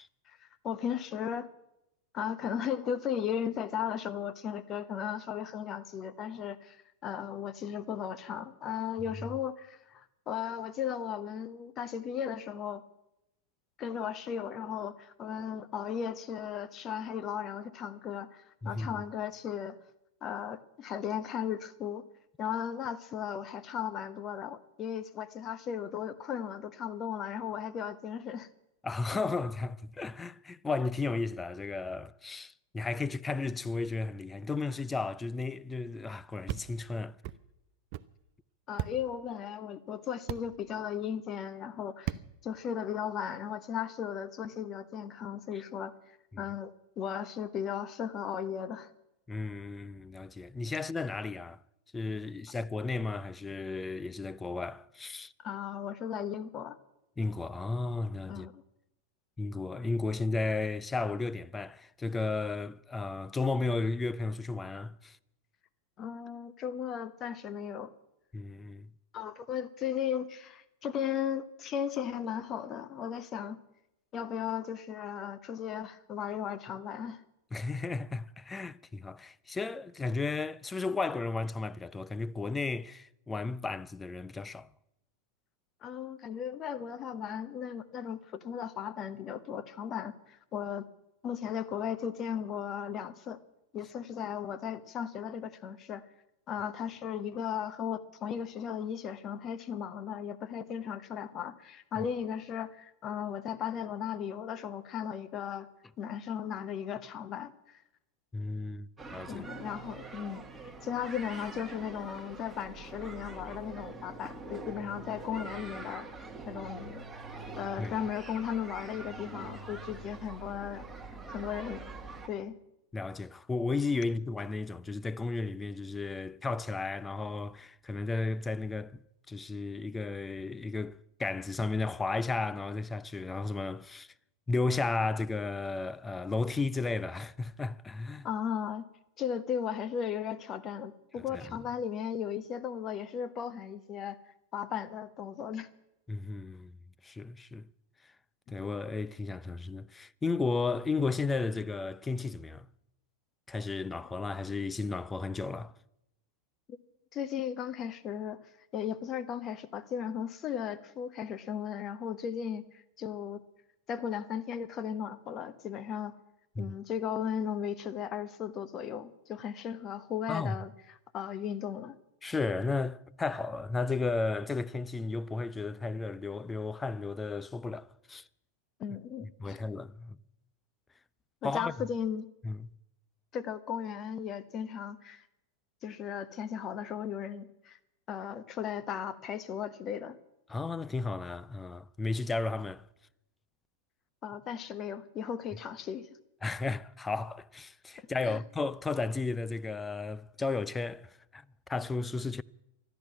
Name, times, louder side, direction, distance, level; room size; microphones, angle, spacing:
voice 1, 0.3-1.5 2.1-12.8 13.8-19.8 20.2-22.0 22.4-28.5 29.1-29.2 38.7-42.2 42.4-46.0 46.4-48.9 55.4-56.8 58.3-58.6 66.0-67.9 69.1-73.6 74.1-77.2 85.8-90.9 91.2-93.4 93.7-96.0 96.5-105.7 106.0-107.8 109.3-110.4 110.8-116.1 116.5-117.0 117.6-120.9 121.3-121.8 122.3-122.6 138.2-138.8 139.2-144.2 144.5-145.7 148.5-148.6 157.1-158.4 158.7-163.4 163.9-166.2 166.6-170.7 171.1-172.0 178.8-179.6 181.4-182.3 183.3-185.2 185.8-187.8 188.1-190.2 194.2-196.1 198.0-198.4, left 8 dB, 30° left, 1.0 m, -36 dB
voice 2, 18.6-19.0 28.8-37.2 46.3-46.4 49.3-51.6 51.9-55.3 57.2-58.5 59.4-65.2 68.3-68.9 77.5-84.7 102.0-102.1 108.3-109.4 117.8-118.0 122.9-129.0 129.3-134.1 134.5-138.3 141.2-141.3 146.1-146.7 147.0-147.7 148.5-152.7 153.5-155.7 166.6-166.7 170.3-170.6 172.2-178.3 179.4-180.2 181.4-181.9 182.4-182.7 190.5-192.9 196.4-202.4, left 3 dB, 15° left, 0.4 m, -34 dB
sound 1, 36.5-36.6 37.2-37.4 37.9-38.1 38.8-39.0 40.3-40.4 42.1-42.2, right 13 dB, 45° right, 0.6 m, -35 dB
sound 2, 109.0-122.3, right 3 dB, 10° right, 1.6 m, -44 dB
13.5 x 11.0 x 8.6 m
figure-of-eight pair, 90°, 0 cm